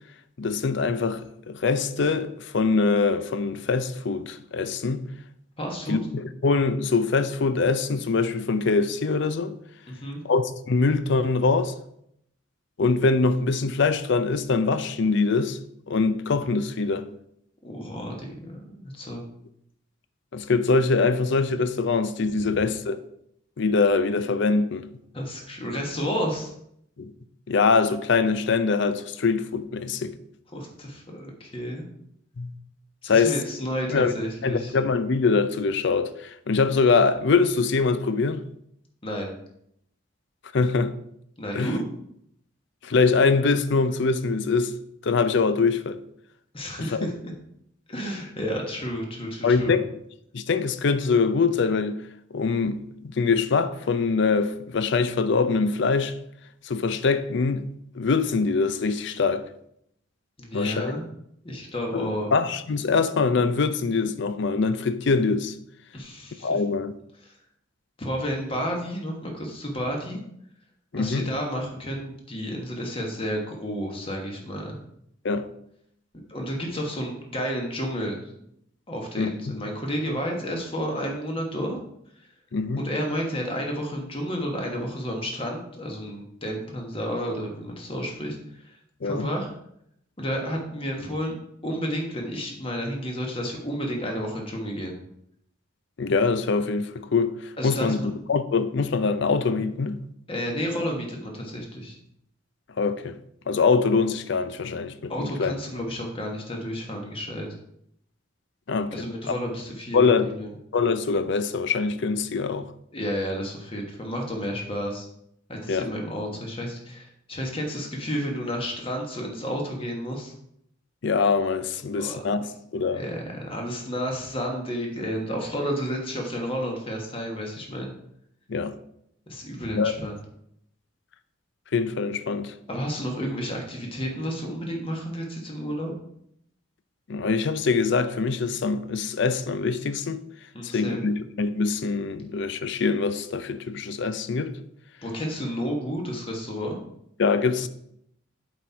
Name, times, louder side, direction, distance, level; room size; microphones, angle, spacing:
voice 1, 0.4-5.0 5.9-9.5 10.2-11.7 12.8-15.6 15.9-17.1 20.3-23.1 23.6-24.9 27.0-27.1 27.5-30.1 32.4-32.6 33.0-33.4 33.9-34.1 34.4-38.4 40.5-41.0 41.5-41.7 42.8-44.8 45.0-46.0 46.8-47.1 49.4-49.9 50.3-52.0 52.3-56.1 56.6-57.6 57.9-59.5 60.5-61.0 61.9-65.6 66.4-67.0 70.9-71.3 75.2-75.5 79.2-79.6 82.5-82.8 89.0-89.3 96.0-100.0 102.8-103.2 103.5-105.5 108.7-109.1 109.9-110.3 110.7-112.7 115.7-115.9 121.0-123.0 128.5-128.8 129.8-129.9 131.7-132.6 137.1-140.2 140.6-144.6 147.2-147.7, left 4 dB, 60° left, 0.5 m, -23 dB
voice 2, 5.6-6.0 9.9-10.2 17.6-19.2 22.4-22.6 25.1-26.5 30.5-31.8 33.0-34.7 39.0-39.3 41.4-41.8 46.5-47.3 47.9-49.8 60.4-61.1 61.4-62.3 65.9-66.5 68.0-70.2 70.9-74.8 76.3-78.2 78.9-81.8 82.8-88.8 89.0-89.5 90.2-91.3 91.6-95.0 97.6-98.1 100.3-102.0 105.1-107.5 108.9-110.5 112.9-115.1 115.5-120.3 121.9-122.3 122.9-127.9 129.3-130.1 132.7-135.9 140.5-141.1 145.0-146.8, equal, 25° left, 1.3 m, -31 dB
7.7 x 4.3 x 4.7 m
head